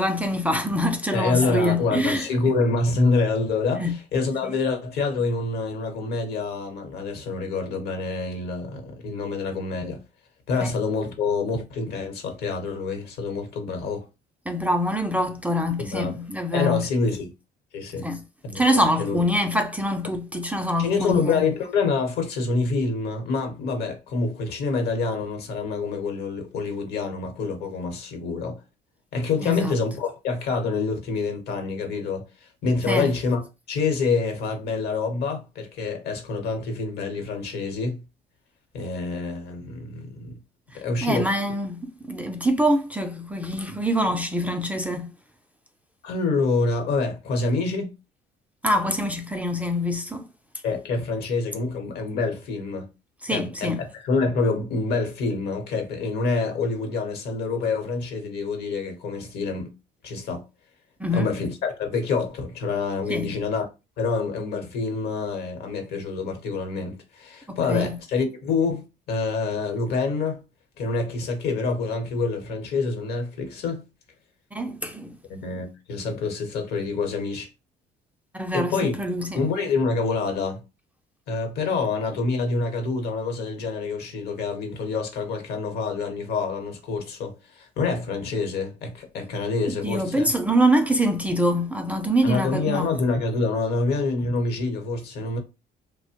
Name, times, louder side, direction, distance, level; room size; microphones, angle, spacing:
voice 1, 0.0-2.3 3.7-4.0 4.4-4.5 10.6-10.7 14.5-16.8 18.0-18.2 18.5-21.4 29.4-29.7 32.9-33.1 41.0-45.1 48.6-50.2 53.2-53.8 61.0-61.3 63.1-63.3 67.5-68.0 74.5-75.1 78.3-79.4 89.8-92.9, equal, 10° right, 0.3 m, -24 dB
voice 2, 1.1-10.0 10.5-14.0 15.8-16.1 16.5-17.3 17.7-18.1 18.4-19.2 20.8-28.6 29.1-33.4 33.7-38.0 38.7-40.4 40.7-41.3 46.0-47.9 50.6-52.9 53.3-59.7 60.0-60.4 61.1-63.7 64.0-70.4 70.8-73.8 75.3-77.5 78.5-78.9 79.3-80.6 81.3-90.3 92.2-95.4, left 4 dB, 75° left, 1.0 m, -26 dB
2.7 x 2.1 x 2.8 m
cardioid pair, 110°, 17 cm